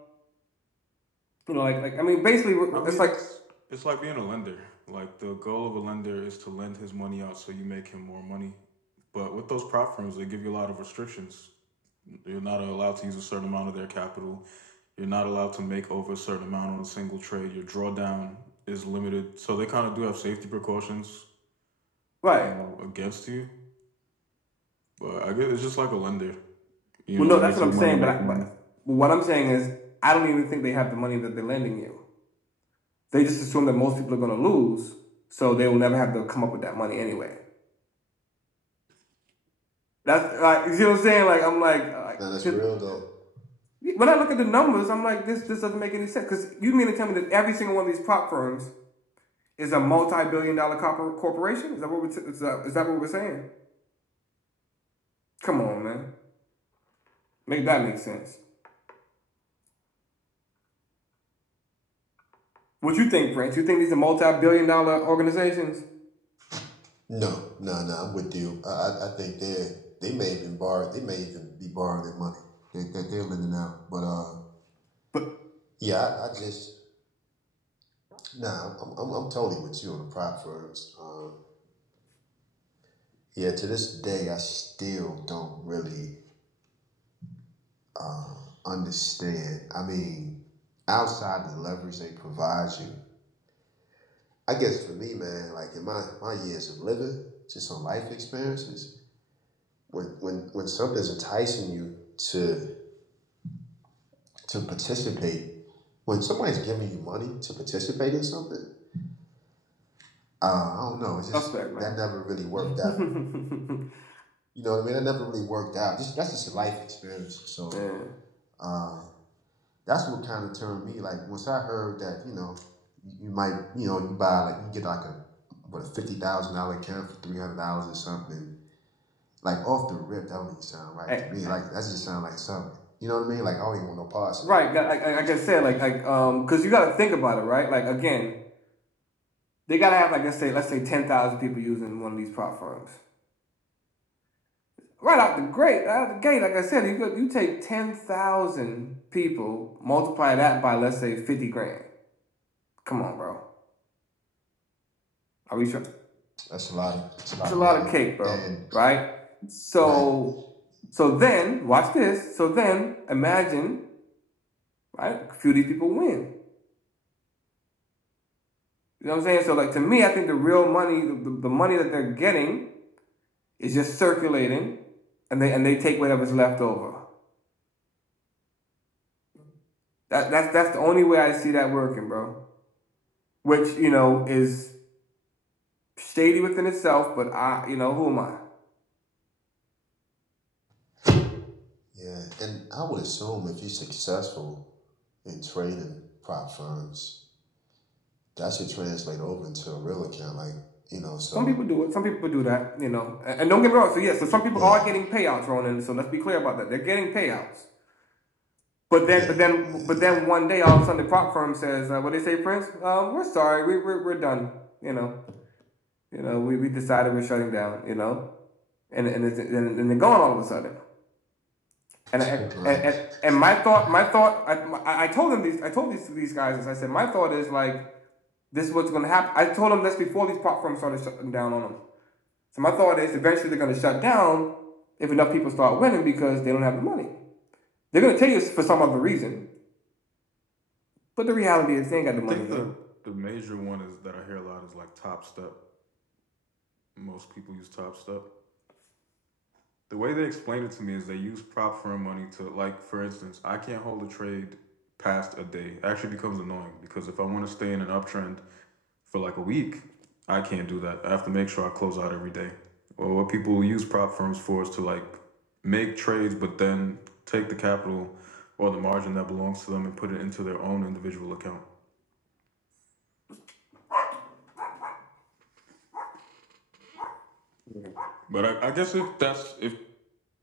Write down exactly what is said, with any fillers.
you know, like like I mean, basically, I mean, it's like it's like being a lender. Like the goal of a lender is to lend his money out so you make him more money. But with those prop firms, they give you a lot of restrictions. You're not allowed to use a certain amount of their capital. You're not allowed to make over a certain amount on a single trade. Your drawdown is limited. So they kind of do have safety precautions, right, you know, against you. But I guess it's just like a lender. You well, know, no, that's what I'm saying. But, I, but what I'm saying is, I don't even think they have the money that they're lending you. They just assume that most people are going to lose, so they will never have to come up with that money anyway. That's like, you know what I'm saying? Like, I'm like, like no, that's real though. When I look at the numbers, I'm like, this this doesn't make any sense. Because you mean to tell me that every single one of these prop firms is a multi-billion dollar corporation? Is that what we're t- is, that, is that what we're saying? Come on, man. Make that make sense. What you think, Prince? You think these are multi-billion dollar organizations? No, no, no. I'm with you. I, I think they they may even borrow. They may even be borrowing their money that they, they're lending out. But uh, but yeah, I, I just nah. I'm, I'm I'm totally with you on the prop firms. Um, yeah, to this day, I still don't really uh, understand. I mean, outside the leverage they provide you, I guess for me, man, like in my, my years of living, just on life experiences, when when when something's enticing you to to participate, when somebody's giving you money to participate in something, uh, I don't know, it's just Suspect, that never really worked out. You know what I mean? That never really worked out. Just that's just a life experience. So yeah. uh, that's what kind of turned me. Like once I heard that, you know, you might, you know, you buy like you get like a what a fifty thousand dollar account for three hundred dollars or something. Like off the rip, that don't even sound right to me. Like that just sound like something. You know what I mean? Like I don't even want no parts. Right. Like, like I said, like like um, because you got to think about it, right? Like again, they got to have like let's say let's say ten thousand people using one of these prop firms. Right out the gate, out the gate, like I said, you go, you take ten thousand people, multiply that by let's say fifty grand. Come on, bro. Are we sure? That's a lot of. That's a lot, that's a lot of cake, bro. And, right? So, right. so then watch this. So then imagine, right? A few of these people win. You know what I'm saying? So, like to me, I think the real money, the, the money that they're getting, is just circulating, and they and they take whatever's left over. That that's that's the only way I see that working, bro. Which, you know, is shady within itself, but I, you know, who am I? Yeah, and I would assume if you're successful in trading prop firms, that should translate over into a real account, like, you know, so. Some people do it. Some people do that, you know. And, and don't get me wrong, so yeah, so some people yeah. are getting payouts, Ronan, so let's be clear about that. They're getting payouts. But then, yeah. but then, but then one day, all of a sudden, the prop firm says, uh, "What they say, Prince? Um, we're sorry, we we're we're done. You know, you know, we, we decided we're shutting down. You know, and and it's, and, and they're gone all of a sudden. And and, and, and, and my thought, my thought, I, I told them these, I told these these guys, I said, my thought is like, this is what's going to happen. I told them this before these prop firms started shutting down on them. So my thought is, eventually they're going to shut down if enough people start winning because they don't have the money. They're going to tell you for some other reason. But the reality is they ain't got the money. I think the, the major one is that I hear a lot is like Top Step. Most people use Top Step. The way they explain it to me is they use prop firm money to, like, for instance, I can't hold a trade past a day. It actually becomes annoying because if I want to stay in an uptrend for like a week, I can't do that. I have to make sure I close out every day. Well, what people use prop firms for is to like make trades, but then take the capital or the margin that belongs to them and put it into their own individual account. But I, I guess if that's if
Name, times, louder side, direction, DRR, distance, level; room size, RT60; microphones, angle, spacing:
voice 1, 1.5-3.1 22.2-22.5 27.2-28.4 28.9-29.7 30.0-31.9 33.1-34.8 35.4-37.3 40.1-42.2 42.4-42.6 43.8-48.6 49.6-53.4 55.4-56.0 57.5-58.3 62.8-65.8 75.1-75.2 111.3-111.9 112.6-113.8 117.7-118.1 131.1-131.2 134.4-138.3 139.7-142.8 145.0-151.8 152.9-153.4 155.5-155.8 157.5-158.4 158.7-159.1 159.5-160.3 160.9-163.8 165.0-166.2 169.0-172.6 173.6-174.7 175.3-177.0 180.1-182.3 183.4-184.6 186.0-188.4 201.4-207.4 208.9-214.5 214.8-215.1 216.1-218.2 218.9-220.7 222.1-222.4 222.6-227.8 228.5-231.7 232.6-234.5 235.0-237.1 237.9-239.4 241.2-242.6 273.9-274.2 274.6-275.0 275.9-276.1 277.0-277.1 277.8-278.1, left 1 dB, 15° left, 7 dB, 0.7 m, -23 dB
voice 2, 2.7-3.1 3.7-8.5 9.1-11.5 12.1-21.2 22.4-23.5 25.0-26.4 27.1-28.5 242.1-242.7 243.0-245.5 247.0-248.2 249.9-254.5 255.0-258.6 259.1-259.8 260.3-262.5 263.0-265.0 265.6-267.0 267.3-271.6 276.1-276.4 276.8-277.0 278.3-279.7, right 4 dB, 45° right, 9 dB, 0.5 m, -30 dB
voice 3, 42.2-43.0 66.5-66.6 67.1-69.7 70.0-72.4 72.7-74.4 75.8-76.7 78.1-81.3 83.3-86.1 87.2-87.3 87.9-90.3 90.9-93.0 94.5-97.2 97.5-98.8 99.9-101.9 102.2-102.7 103.4-103.5 104.5-105.4 106.1-108.6 108.9-109.0 110.4-111.5 111.8-112.9 114.6-117.8 118.6-119.1 119.9-122.6 123.0-125.1 125.6-128.5 129.4-132.7 133.0-134.6 156.5-157.8 158.2-158.8 159.8-160.0 191.0-191.2 191.9-194.6 195.2-196.0 196.2-197.1 198.4-200.5 200.9-201.5 204.6-204.8 209.2-209.3 210.6-210.7 222.2-223.0 223.3-223.4, right 1 dB, 20° right, 4 dB, 1.4 m, -31 dB
8.1 x 6.8 x 5.7 m, 0.75 s
head